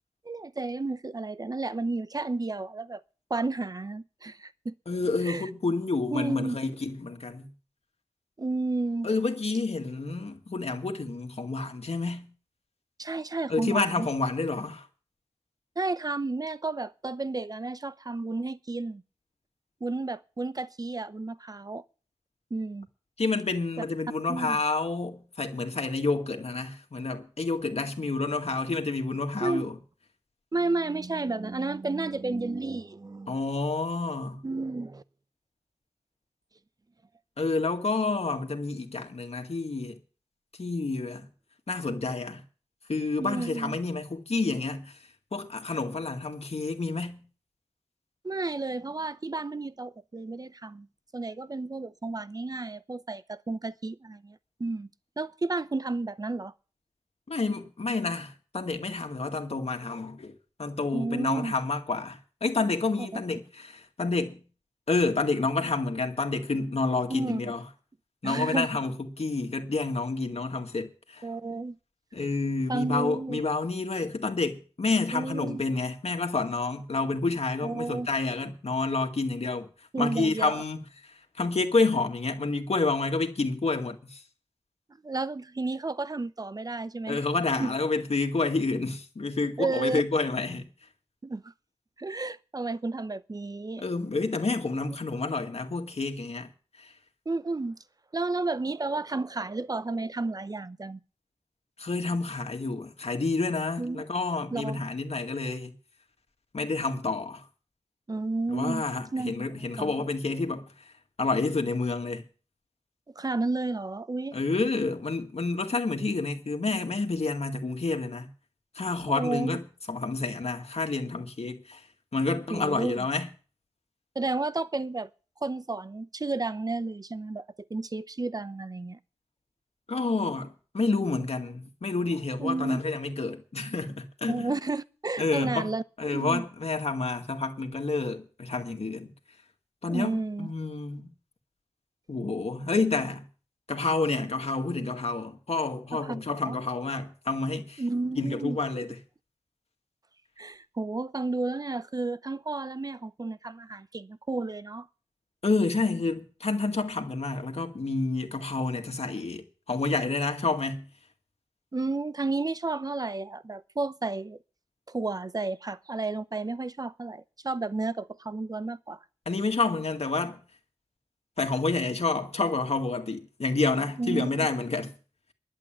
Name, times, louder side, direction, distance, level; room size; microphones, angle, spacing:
voice 1, 0.2-3.0 3.3-4.7 5.2-5.5 6.1-6.6 8.4-9.1 13.0-14.1 15.8-19.0 19.8-21.8 22.5-22.9 24.3-24.6 29.4-29.7 30.5-33.4 34.4-35.0 43.2-43.8 48.2-50.9 51.1-54.9 55.2-56.5 60.9-61.5 63.0-63.2 67.1-67.5 68.2-68.7 71.2-71.8 72.7-73.4 75.1-75.6 77.6-78.1 79.9-80.6 85.0-87.3 87.6-87.7 89.6-90.0 91.2-91.5 92.0-93.8 97.3-97.8 98.1-101.0 103.8-104.0 104.5-104.8 108.1-108.8 109.1-109.3 109.8-109.9 113.2-114.4 119.1-119.6 122.5-123.1 124.1-125.1 125.4-129.0 132.4-132.8 134.3-135.8 136.1-136.4 139.9-140.5 145.9-146.2 146.5-146.6 147.8-148.6 150.4-154.9 161.7-164.4 164.9-169.0 174.0-174.5, right 3 dB, 35° right, 0.7 m, -32 dB
voice 2, 4.9-7.5 9.0-12.3 13.5-14.9 23.2-29.8 33.3-34.4 37.4-40.0 40.6-41.3 41.7-42.4 42.9-44.9 45.3-47.2 57.3-64.4 64.9-67.6 68.2-71.2 72.1-79.7 80.0-80.8 81.4-84.2 87.1-90.7 93.8-96.5 96.8-96.9 101.8-105.7 106.5-107.4 108.5-110.7 111.2-112.2 114.3-118.3 118.8-121.8 122.1-123.3 129.9-134.5 135.2-135.7 136.0-139.1 139.8-141.1 142.1-143.2 143.7-147.8 148.2-149.0 155.4-160.8 169.3-170.4 171.4-174.9, left 3 dB, 65° left, 2.1 m, -29 dB
11.5 x 8.2 x 8.9 m
wide cardioid pair, 90°, 11 cm